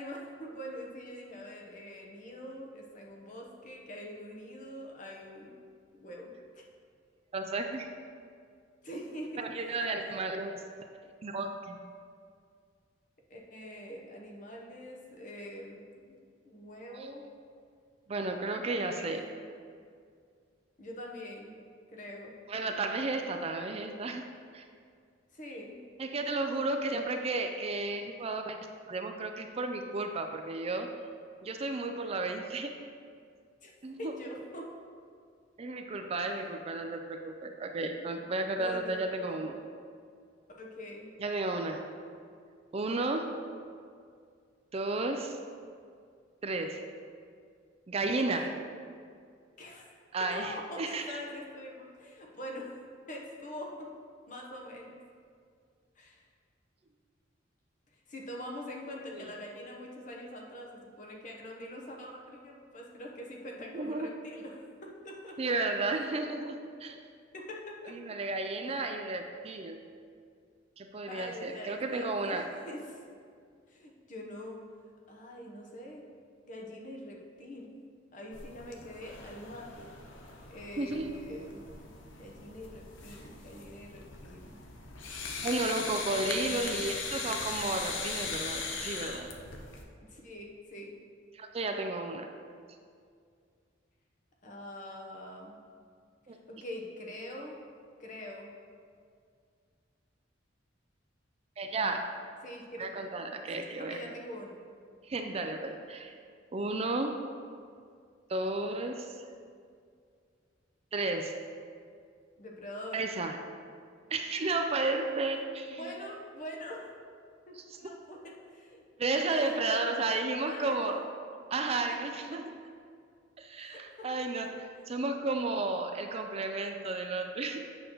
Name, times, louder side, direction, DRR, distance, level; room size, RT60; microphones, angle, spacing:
voice 1, 0.0-5.5 5.9-6.6 8.8-10.2 13.3-16.2 16.4-17.3 18.7-19.3 20.8-21.6 21.9-22.4 25.3-25.8 33.6-33.7 34.0-34.8 38.5-39.6 40.6-41.1 48.0-48.6 49.6-49.9 50.2-52.7 53.1-53.9 54.3-54.9 56.0-56.2 58.1-65.5 67.3-68.0 68.7-68.8 71.1-73.0 73.7-74.6 75.1-76.0 76.5-77.8 78.1-79.9 80.5-81.6 82.2-84.6 85.9-86.9 90.1-91.0 94.4-95.6 96.5-97.6 98.0-98.5 102.4-103.1 103.7-104.6 112.4-113.1 115.7-116.9 117.5-118.8 119.3-120.9 122.1-122.2 123.6-124.1 124.4-124.5, left 1 dB, 40° left, -1 dB, 1.0 m, -44 dB
voice 2, 7.3-7.9 9.4-10.5 11.2-11.8 16.9-17.1 18.1-19.2 22.5-24.2 24.5-24.6 26.0-28.6 28.9-30.9 31.4-32.7 33.8-34.1 35.6-39.5 41.2-41.9 42.7-43.3 44.7-45.4 46.4-46.8 47.9-48.5 50.1-51.1 59.1-59.3 63.7-64.1 65.4-67.0 67.9-69.8 70.8-72.5 80.8-81.2 85.4-89.3 91.3-92.3 96.3-96.4 101.6-102.1 102.8-104.0 105.0-106.2 106.5-107.2 108.3-109.2 110.9-111.3 112.9-113.4 114.1-115.8 117.6-117.8 119.0-121.0 121.5-122.5 123.4-124.5 124.9-127.6, right 2 dB, 30° right, 5 dB, 0.4 m, -33 dB
sound 1, 78.3-89.8, left 4 dB, 90° left, 0.7 m, -39 dB
8.2 x 6.3 x 3.0 m, 2.2 s
head